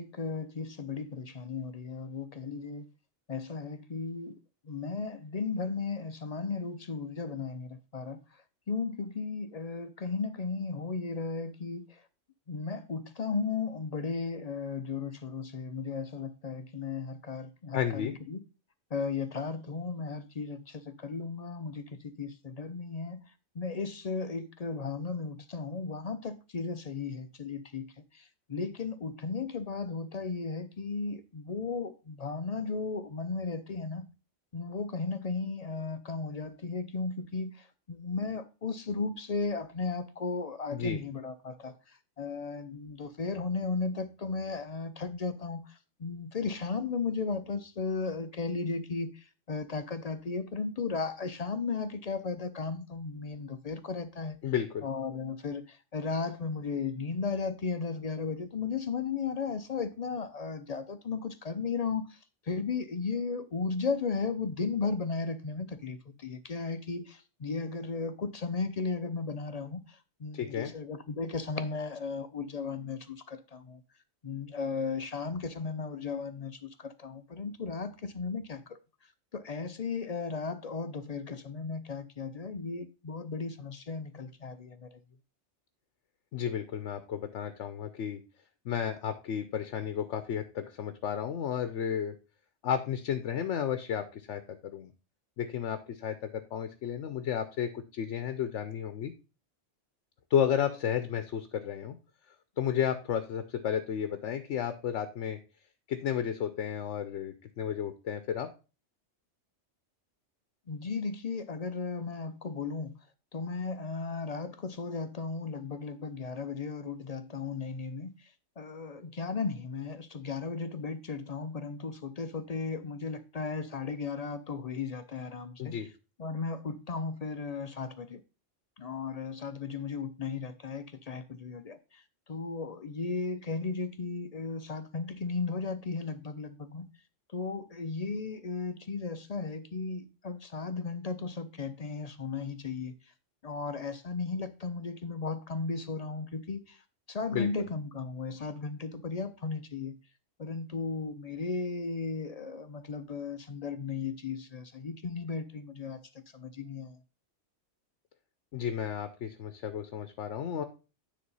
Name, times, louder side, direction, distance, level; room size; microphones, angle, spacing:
voice 1, 0.0-2.9 3.3-4.4 4.6-12.0 12.5-18.4 18.9-34.1 34.5-54.4 54.8-62.2 62.4-73.8 74.2-78.8 79.3-85.0 110.7-113.0 113.3-125.8 126.2-128.2 128.8-136.9 137.3-143.1 143.4-146.8 147.1-150.0 150.4-156.0 156.3-157.0, left 4 dB, 45° left, 0.5 m, -35 dB
voice 2, 17.7-18.1 40.7-41.0 54.4-54.9 70.3-70.7 86.3-88.2 88.6-92.1 92.6-94.9 95.4-96.2 96.5-99.1 100.3-102.0 102.6-105.4 105.9-108.5 125.6-125.9 147.3-147.7 158.5-160.6, left 8 dB, 80° left, 1.0 m, -32 dB
9.5 x 3.5 x 5.4 m
omnidirectional pair, 1.2 m